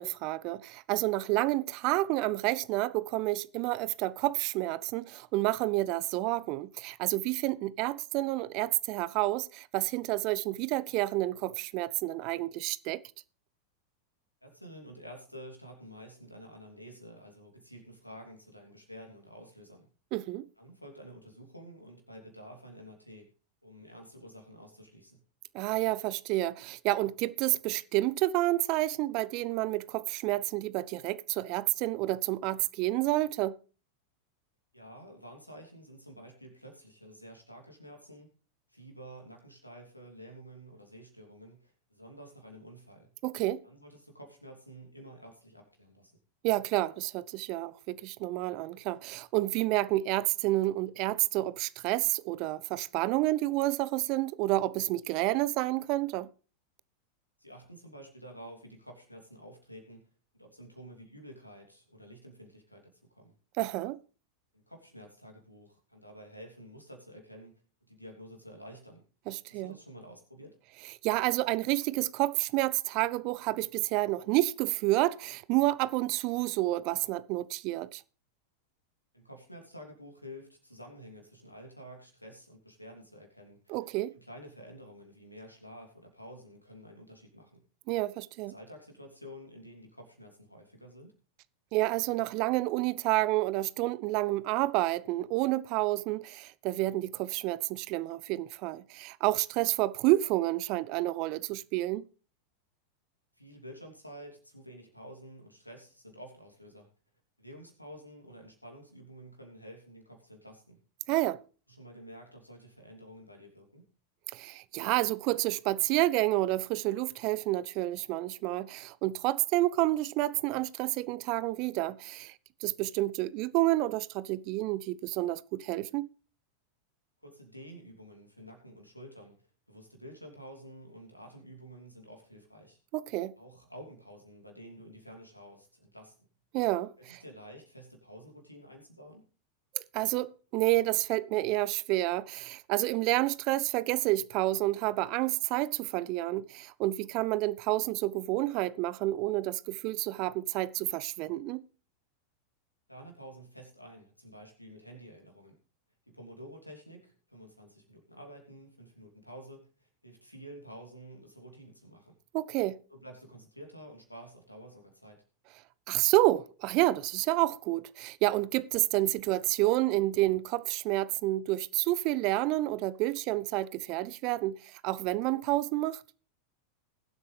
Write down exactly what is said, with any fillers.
Frage. Also nach langen Tagen am Rechner bekomme ich immer öfter Kopfschmerzen und mache mir da Sorgen. Also wie finden Ärztinnen und Ärzte heraus, was hinter solchen wiederkehrenden Kopfschmerzen denn eigentlich steckt? Ärztinnen und Ärzte starten meist mit einer Anamnese, also gezielten Fragen zu deinen Beschwerden und Auslösern. Mhm. Dann folgt eine Untersuchung und bei Bedarf ein M R T, um ernste Ursachen auszuschließen. Ah ja, verstehe. Ja, und gibt es bestimmte Warnzeichen, bei denen man mit Kopfschmerzen lieber direkt zur Ärztin oder zum Arzt gehen sollte? Ja, Warnzeichen sind zum Beispiel plötzliche, sehr starke Schmerzen, Fieber, Nackensteife, Lähmungen oder Sehstörungen, besonders nach einem Unfall. Okay. Dann solltest du Kopfschmerzen immer ärztlich abklären lassen. Ja, klar, das hört sich ja auch wirklich normal an, klar. Und wie merken Ärztinnen und Ärzte, ob Stress oder Verspannungen die Ursache sind oder ob es Migräne sein könnte? Sie achten zum Beispiel darauf, wie die Kopfschmerzen auftreten und ob Symptome wie Übelkeit oder Lichtempfindlichkeit dazukommen. Aha. Ein Kopfschmerztagebuch kann dabei helfen, Muster zu erkennen und die Diagnose zu erleichtern. Hast du Verstehe. das schon mal ausprobiert? Ja, also ein richtiges Kopfschmerztagebuch habe ich bisher noch nicht geführt, nur ab und zu so was not notiert. Ein Kopfschmerztagebuch hilft, Zusammenhänge zwischen Alltag, Stress und Beschwerden zu erkennen. Okay. Und kleine Veränderungen wie mehr Schlaf oder Pausen können einen Unterschied machen. Ja, Gibt es verstehe. Alltagssituationen, in denen die Kopfschmerzen häufiger sind? Ja, also nach langen Unitagen oder stundenlangem Arbeiten ohne Pausen, da werden die Kopfschmerzen schlimmer auf jeden Fall. Auch Stress vor Prüfungen scheint eine Rolle zu spielen. Viel Bildschirmzeit, zu wenig Pausen und Stress sind oft Auslöser. Bewegungspausen oder Entspannungsübungen können helfen, den Kopf zu entlasten. Ah ja. Hast du schon mal gemerkt, ob solche Veränderungen bei dir wirken? Ja, also kurze Spaziergänge oder frische Luft helfen natürlich manchmal. Und trotzdem kommen die Schmerzen an stressigen Tagen wieder. Gibt es bestimmte Übungen oder Strategien, die besonders gut helfen? Kurze Dehnübungen für Nacken und Schultern, bewusste Bildschirmpausen und Atemübungen sind oft hilfreich. Okay, Auch Augenpausen, bei denen du in die Ferne schaust, entlasten. ja. Fällt es dir leicht, feste Pausenroutinen einzubauen? Also, nee, das fällt mir eher schwer. Also im Lernstress vergesse ich Pausen und habe Angst, Zeit zu verlieren. Und wie kann man denn Pausen zur Gewohnheit machen, ohne das Gefühl zu haben, Zeit zu verschwenden? Plane Pausen fest ein, zum Beispiel mit Handyerinnerungen. Die Pomodoro-Technik, fünfundzwanzig Minuten arbeiten, fünf Minuten Pause, hilft vielen Pausen zur Routine zu machen. Okay. So bleibst du konzentrierter und sparst auf Dauer sogar Zeit. Ach so, ach ja, das ist ja auch gut. Ja, und gibt es denn Situationen, in denen Kopfschmerzen durch zu viel Lernen oder Bildschirmzeit gefährlich werden, auch wenn man Pausen macht?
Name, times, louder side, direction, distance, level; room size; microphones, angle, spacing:
voice 1, 0.0-13.0 20.1-20.4 25.5-33.6 43.2-43.6 46.4-56.3 63.6-64.0 69.3-69.8 71.0-78.0 83.7-84.1 87.9-88.5 91.7-102.0 111.1-111.4 114.3-122.3 122.6-126.1 132.9-133.3 136.5-137.2 139.7-151.6 162.3-162.8 165.9-176.0, right 18 dB, 40° right, 0.5 m, -29 dB
voice 2, 14.4-19.9 20.6-23.3 23.6-25.2 34.7-38.3 38.7-43.1 43.6-46.2 57.4-60.1 60.4-63.4 64.5-69.0 69.5-70.5 79.1-83.9 84.1-87.6 88.4-91.1 103.4-106.9 107.4-110.8 111.7-113.9 127.2-132.8 133.4-136.1 137.0-139.2 152.9-155.6 156.1-162.2 162.9-165.2, equal, 85° left, 3.0 m, -50 dB
20.5 x 7.9 x 3.3 m
figure-of-eight pair, 90°, 0 cm